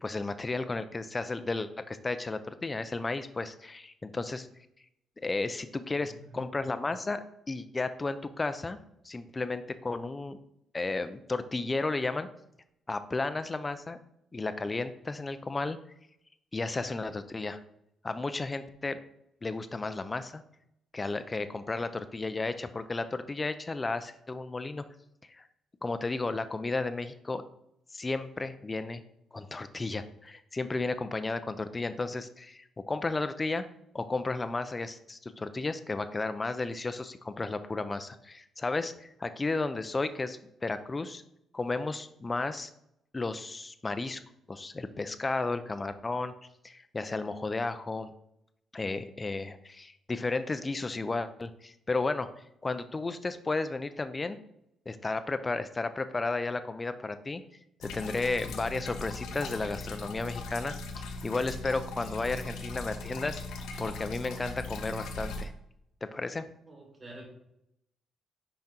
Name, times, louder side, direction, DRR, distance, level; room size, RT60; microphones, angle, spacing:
voice 1, 0.0-4.5 5.2-8.8 9.0-10.4 10.7-12.3 12.9-14.0 14.3-15.8 16.5-17.6 18.0-19.0 19.4-20.4 20.9-24.8 25.3-25.5 25.8-27.4 27.9-29.0 29.3-33.6 33.9-41.2 41.5-42.7 43.1-44.2 44.5-46.3 46.6-48.1 48.7-52.3 52.6-54.4 54.9-57.4 57.8-65.5 66.1-66.5, left 3 dB, 25° left, 11 dB, 0.5 m, -33 dB
voice 2, 5.9-6.4 66.7-67.2, right 2 dB, 35° right, -3 dB, 2.8 m, -49 dB
sound 1, 57.8-65.4, left 3 dB, 85° left, 0.9 m, -39 dB
5.9 x 5.1 x 4.4 m, 0.80 s
cardioid pair, 90°, 0 cm